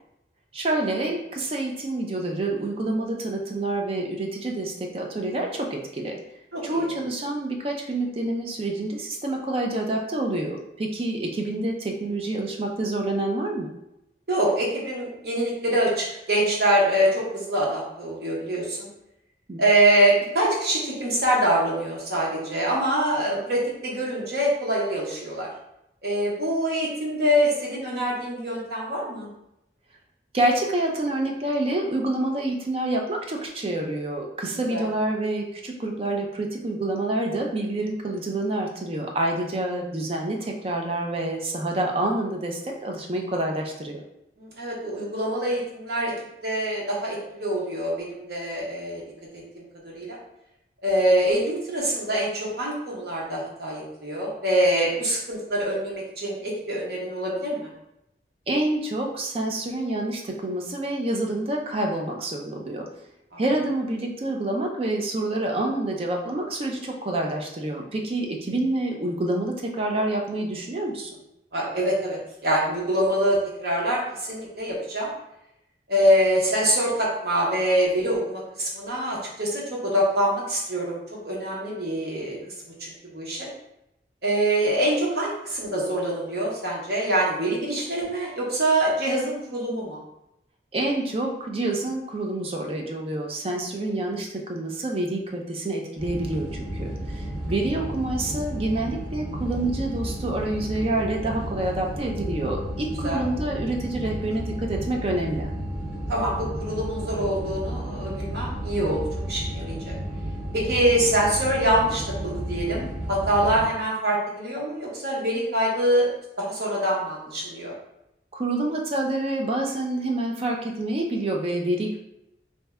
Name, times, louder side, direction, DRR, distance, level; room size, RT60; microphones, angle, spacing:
voice 1, 0.5-6.2 6.6-13.7 19.5-19.6 30.3-44.0 58.5-62.9 63.4-71.1 90.7-105.5 118.3-122.0, right 2 dB, 35° right, 1 dB, 0.4 m, -27 dB
voice 2, 6.5-6.9 14.3-18.9 19.6-25.5 26.0-29.3 34.7-34.8 44.4-46.1 46.4-49.0 49.3-50.2 50.8-57.7 63.3-63.4 71.5-75.1 75.9-82.4 82.7-83.5 84.2-90.0 103.0-103.2 106.1-109.0 109.3-109.9 110.5-116.1 116.4-117.7, right 1 dB, 60° right, -4 dB, 0.9 m, -24 dB
sound 1, 96.0-113.7, right 1 dB, 5° right, 1.0 m, -32 dB
2.6 x 2.1 x 3.4 m, 0.85 s
head